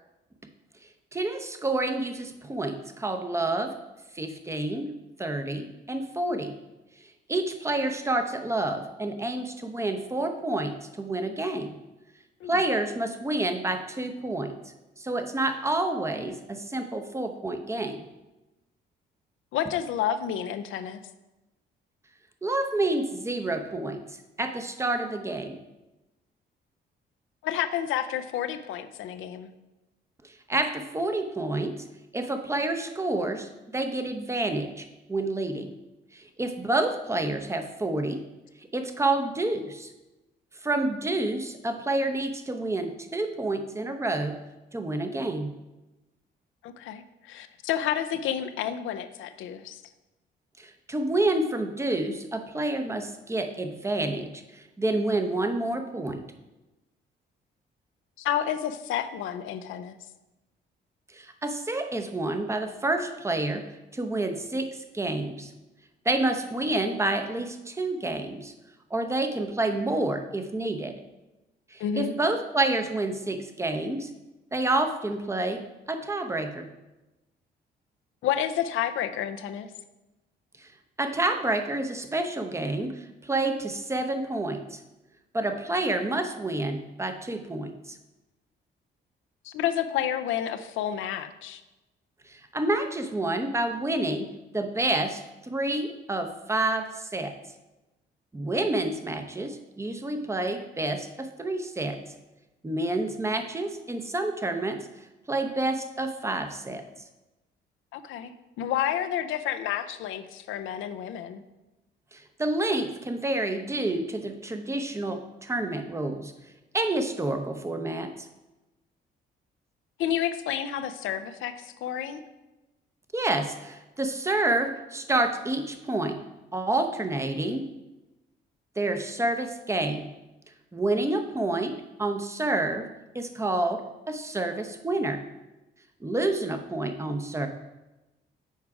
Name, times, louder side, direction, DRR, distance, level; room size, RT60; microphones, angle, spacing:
voice 1, 1.1-3.8 4.1-4.9 5.2-6.5 7.3-11.7 12.5-14.5 15.0-18.0 22.4-24.0 24.4-25.6 30.2-31.7 32.1-35.7 36.1-38.2 38.7-39.9 40.6-44.4 44.7-45.5 50.6-56.2 61.1-65.5 66.0-68.5 68.9-71.0 71.7-74.1 74.5-75.6 75.9-76.7 80.6-80.7 81.0-84.8 85.3-88.0 92.3-97.4 98.3-102.0 102.6-104.9 105.3-106.8 112.1-116.3 116.7-118.3 123.1-126.2 126.5-127.7 128.8-130.1 130.7-132.9 133.1-135.2 136.0-137.5, right 2 dB, 15° right, 7 dB, 0.8 m, -29 dB
voice 2, 19.5-21.0 27.4-29.5 46.6-49.8 58.2-60.0 71.8-72.1 78.2-79.7 89.4-91.6 107.9-111.4 120.0-122.2, left 10 dB, 85° left, 9 dB, 0.6 m, -30 dB
7.2 x 4.7 x 4.8 m, 1.0 s
cardioid pair, 90°, 20 cm